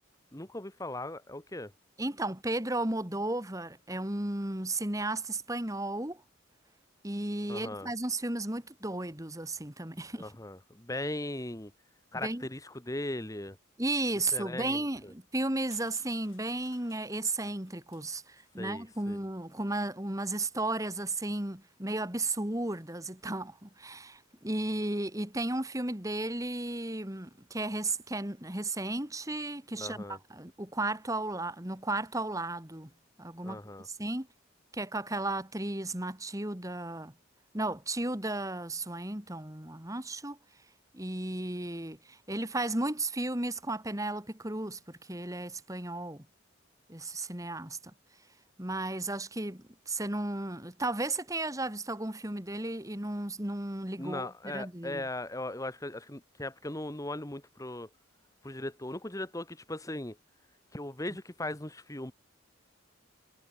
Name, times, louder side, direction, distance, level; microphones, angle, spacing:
voice 1, 0.3-1.7 7.5-7.9 10.2-11.7 12.1-13.6 14.3-15.1 18.6-19.2 29.7-30.2 33.4-33.9 54.0-57.9 58.4-60.2 60.7-62.1, left 1 dB, 15° left, 1.3 m, -38 dB
voice 2, 2.0-6.2 7.0-10.3 12.1-12.5 13.8-32.9 33.2-33.6 33.8-34.3 34.7-37.1 37.5-40.4 40.9-46.3 46.9-47.8 48.6-55.0, right 2 dB, 15° right, 2.3 m, -34 dB
Crushing, 15.7-18.6, left 9 dB, 80° left, 7.8 m, -62 dB
head